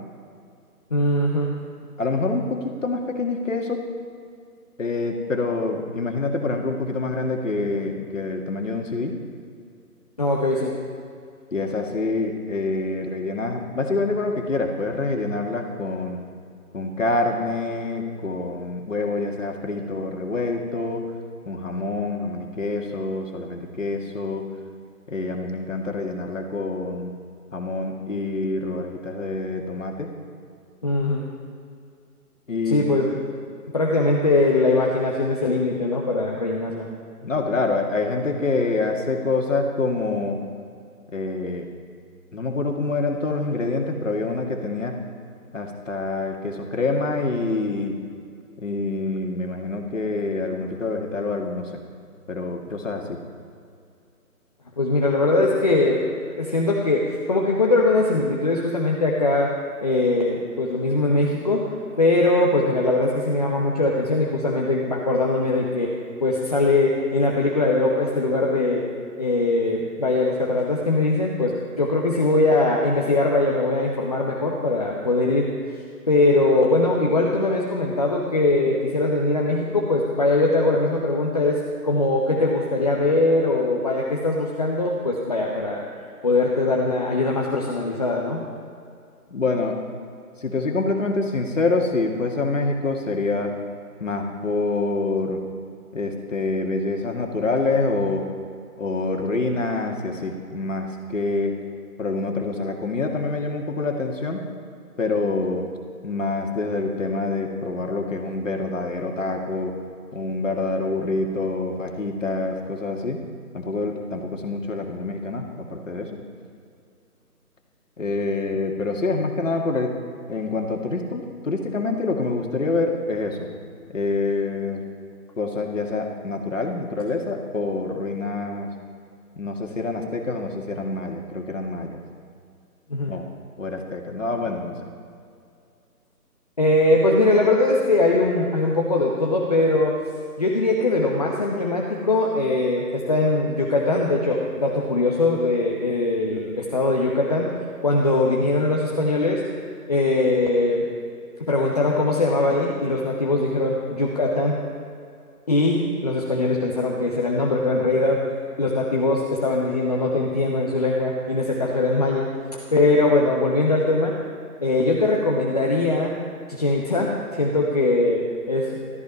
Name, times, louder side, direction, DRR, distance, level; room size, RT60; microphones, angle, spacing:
voice 1, 0.9-1.6 10.2-10.7 30.8-31.3 32.7-33.1 33.7-36.8 54.8-56.0 56.3-59.5 59.8-61.6 62.0-65.9 66.2-68.8 69.2-75.5 76.1-85.8 86.2-88.4 132.9-133.1 136.6-140.0 140.4-147.5 147.8-149.4 149.9-150.9 151.5-154.6 155.5-158.3 158.6-162.3 162.7-164.2 164.6-166.1 166.5-168.8, left 2 dB, 25° left, -2 dB, 1.0 m, -21 dB
voice 2, 2.0-3.8 4.8-9.1 11.5-16.2 16.7-21.1 21.5-24.4 25.1-27.1 27.5-30.1 32.5-32.9 37.2-40.4 41.1-41.7 42.3-45.0 45.5-48.0 48.6-51.7 52.3-53.2 89.3-89.8 90.4-93.5 94.0-95.4 95.9-98.3 98.8-101.6 102.0-104.4 105.0-105.6 106.0-109.7 110.1-113.2 113.5-116.2 118.0-120.0 120.3-123.5 123.9-124.8 125.4-128.7 129.4-132.0 133.1-133.3 133.6-134.7, left 3 dB, 55° left, 2 dB, 2.1 m, -26 dB
16.0 x 13.5 x 5.7 m, 2.3 s
figure-of-eight pair, 165°, 46 cm